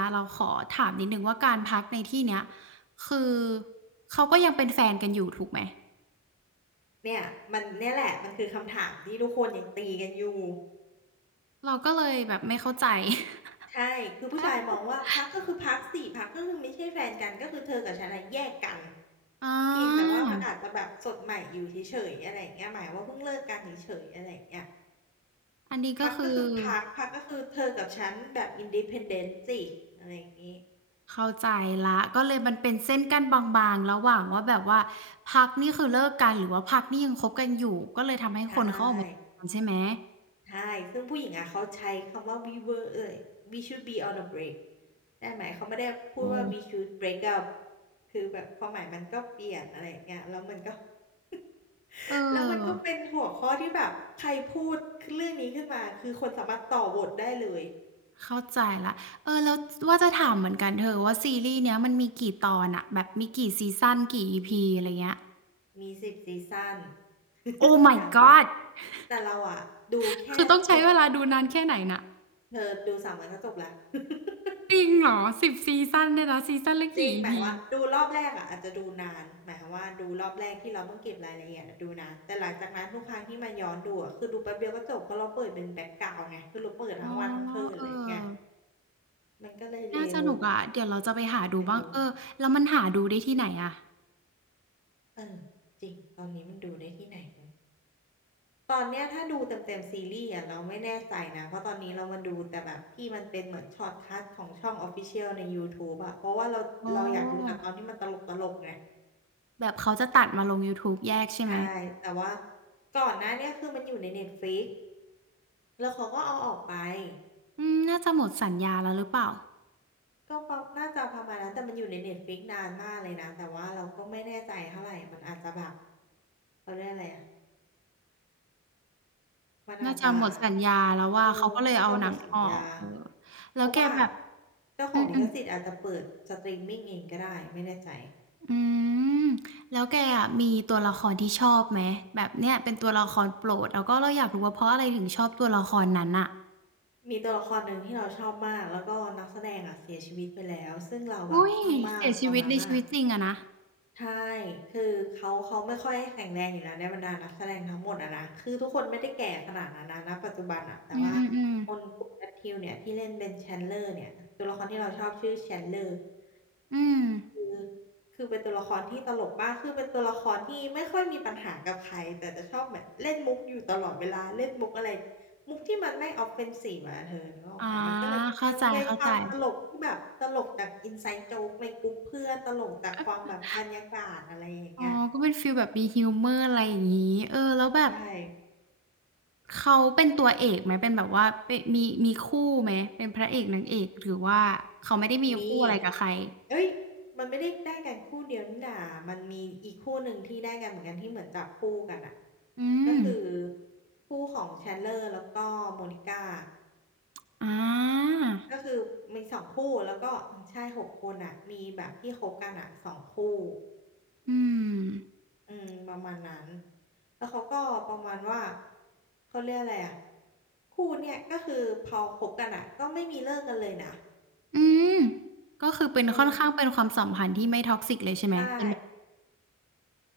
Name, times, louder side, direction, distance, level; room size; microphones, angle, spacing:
voice 1, 0.0-2.5 3.0-3.6 4.1-5.7 11.6-13.5 14.4-14.5 15.0-15.2 19.4-20.4 25.7-26.7 31.1-39.0 39.4-40.0 46.2-46.5 52.1-52.8 58.2-65.2 67.6-68.5 68.8-69.1 70.0-72.0 74.7-77.6 87.0-88.4 89.9-93.8 106.8-107.6 109.6-111.7 117.6-119.4 129.8-133.0 133.3-134.1 134.9-135.3 138.5-146.3 151.3-153.4 160.9-161.7 166.7-167.2 177.6-179.3 183.4-183.6 184.8-188.0 189.5-196.3 202.6-203.1 207.4-208.5 214.3-215.0 224.5-225.2 225.6-228.7, right 4 dB, 70° right, 1.1 m, -25 dB
voice 2, 7.0-10.6 13.7-18.9 19.7-24.6 26.0-29.7 30.0-30.6 38.5-39.2 40.5-43.2 43.5-44.5 45.2-47.4 48.1-50.8 51.3-51.4 51.9-53.9 54.2-57.7 65.7-66.9 67.4-67.6 67.9-68.3 69.1-70.8 72.5-74.2 74.5-74.6 77.0-88.2 89.4-90.5 91.6-91.9 95.2-95.4 95.8-97.5 98.7-108.7 111.4-112.4 112.9-114.7 115.8-117.1 120.3-125.7 126.7-127.2 129.7-130.4 131.2-132.8 133.6-134.0 134.8-136.0 136.3-138.1 147.0-152.8 154.0-161.2 161.7-161.9 162.4-166.0 167.4-167.6 168.2-175.0 175.5-178.2 178.5-184.9 187.8-188.3 195.3-195.7 196.5-196.7 197.1-202.1 202.9-203.5 204.1-206.4 208.5-213.6 215.5-216.6 217.2-218.5 219.3-219.9 220.8-224.0 226.1-226.4 228.3-228.7, left 2 dB, 40° left, 4.3 m, -34 dB
29.5 x 20.5 x 9.7 m
head